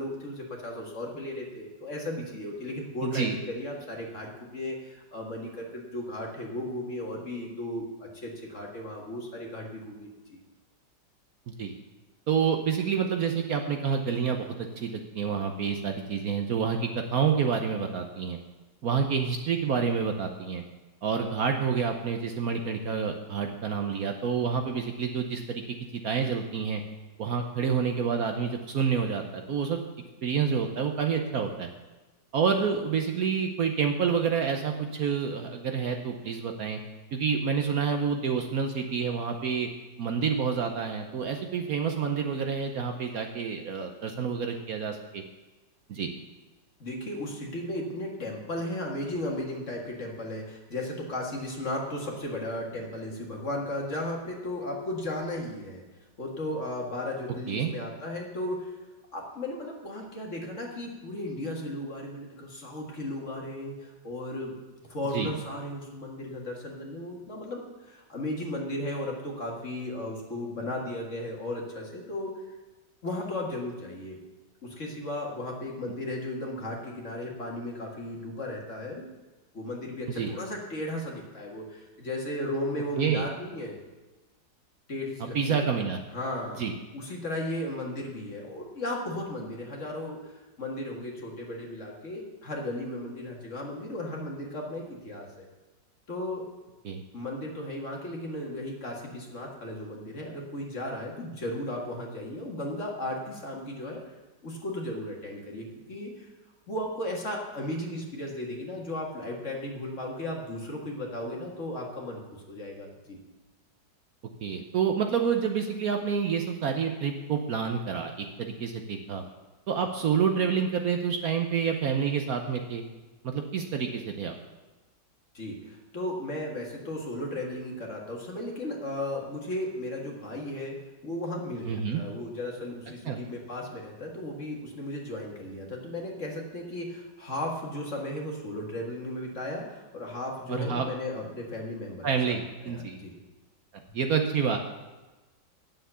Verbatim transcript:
लोग थे उनसे पचास और सौ रुपए ले लेते, तो ऐसा भी चीज़ें होती है। लेकिन बोट जी। राइडिंग करिए आप, सारे घाट घूमिए, अ, मणिकर्णिका जो घाट है वो घूमिए, और भी एक दो अच्छे-अच्छे घाट है वहाँ, वो सारे घाट भी घूमिए। जी। जी। तो बेसिकली मतलब जैसे कि आपने कहा गलियाँ बहुत अच्छी लगती हैं वहाँ पे, ये सारी चीज़ें हैं जो वहाँ की कथाओं के बारे में बताती हैं, वहाँ की हिस्ट्री के बारे में बताती हैं। और घाट हो गया आपने जैसे मणिकर्णिका घाट का नाम लिया, तो वहाँ पे बेसिकली जो जिस तरीके की चिताएँ जलती हैं, वहाँ खड़े होने के बाद आदमी जब शून्य हो जाता है, तो वो सब एक्सपीरियंस जो होता है वो काफ़ी अच्छा होता है। और बेसिकली कोई टेम्पल वगैरह ऐसा कुछ अगर है तो प्लीज़ बताएँ? क्योंकि मैंने सुना है वो डिवोशनल सिटी है, वहाँ पे मंदिर बहुत ज़्यादा हैं, तो ऐसे कोई फ़ेमस मंदिर वगैरह है जहाँ पे जाके अ, दर्शन वगैरह किया जा सके? जी। देखिए, उस सिटी में इतने टेम्पल हैं, अमेज़िंग अमेज़िंग टाइप के टेम्पल हैं। जैसे तो काशी विश्वनाथ तो सबसे बड़ा टेम्पल है शिव भगवान का, जहाँ पे तो आपको जाना ही है। वो तो अ, बारह ओके। ज्योतिर्लिंग्स में आता है। तो आप मैंने मतलब वहाँ क्या देखा ना कि पूरे इंडिया से लोग आ रहे हैं, मैंने देखा साउथ के लोग आ रहे हैं, और जी। फॉरेनर्स आ रहे हैं उस मंदिर का दर्शन करने। वो इतना मतलब अमेज़िंग मंदिर है, और अब तो काफ़ी अ, उसको बना दिया गया है और अच्छा से। तो वहाँ तो आप ज़रूर जाइए। उसके सिवा वहाँ पे एक मंदिर है जो एकदम घाट के किनारे पानी में काफ़ी डूबा रहता है। वो मंदिर भी अच्छा, जी। थोड़ा-सा टेढ़ा-सा दिखता है वो। जैसे रोम में वो ओके। मीनार नहीं है, टेढ़ी-सी हाँ, लगती पीसा है। का मीनार। जी। हाँ, उसी तरह ये मंदिर भी है, और यहाँ बहुत मंदिर है, हज़ारों मंदिर होंगे छोटे-बड़े मिला के। हर गली में मंदिर, हर जगह मंदिर, और हर मंदिर का अपना एक इतिहास है। तो ओके। मंदिर तो है ही वहाँ के, लेकिन यही काशी विश्वनाथ वाला जो मंदिर है, अगर कोई जा रहा है तो ज़रूर आप वहाँ जाइए, और गंगा आरती शाम की जो है, उसको तो ज़रूर अटेंड करिए, क्योंकि वो आपको ऐसा अमेज़िंग एक्सपीरियंस दे देगी ना, जो आप लाइफ़ टाइम नहीं भूल पाओगे। आप दूसरों को भी बताओगे ना, तो आपका मन खुश हो जाएगा। जी। ओके, तो मतलब जब बेसिकली आपने ये सब सारी ट्रिप को प्लान करा, एक तरीके से देखा, तो आप सोलो ट्रैवलिंग कर रहे थे उस टाइम पे या फैमिली के साथ में थे? मतलब किस तरीके से थे आप? जी, तो मैं वैसे तो सोलो ट्रैवलिंग ही कर रहा था उस समय, लेकिन अ, मुझे मेरा जो भाई है, वो वहाँ मिल हुँ, गया हुँ। था। वो दरअसल उसी अच्छा। सिटी में पास में रहता है, तो वो भी उसने मुझे जॉइन कर लिया था। तो मैंने कह सकते हैं कि हाफ़ जो समय है वो सोलो ट्रैवलिंग में बिताया, और हाफ़ जो और है वो आप मैंने अपने फैमिली मेंबर के फैमिली। साथ बिताया। जी। जी। हाँ, ये तो अच्छी बात है।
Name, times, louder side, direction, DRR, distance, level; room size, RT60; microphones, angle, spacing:
voice 1, 0.0-10.1 46.8-55.8 56.2-58.8 59.1-64.6 64.9-72.4 73.0-74.2 74.6-79.1 79.5-83.8 84.9-85.6 86.1-86.6 86.9-95.5 96.1-96.4 97.1-104.0 104.4-106.3 106.7-113.2 125.3-130.8 131.0-143.2, left 1 dB, 45° left, -1 dB, 2.0 m, -35 dB
voice 2, 3.0-3.4 11.5-11.7 12.3-18.4 18.8-20.6 21.0-25.6 26.0-26.8 27.2-29.8 30.2-31.7 32.3-36.8 37.1-39.7 40.0-45.2 45.9-46.1 57.5-57.7 65.1-65.3 80.1-80.3 83.0-83.2 85.3-86.0 86.6-86.7 96.8-97.0 114.4-119.2 119.7-122.8 123.2-124.4 131.6-132.0 133.0-133.2 140.5-140.9 142.0-143.0 143.9-144.6, right 6 dB, 65° right, 4 dB, 1.1 m, -28 dB
9.4 x 7.4 x 6.9 m, 1.2 s
omnidirectional pair, 1.9 m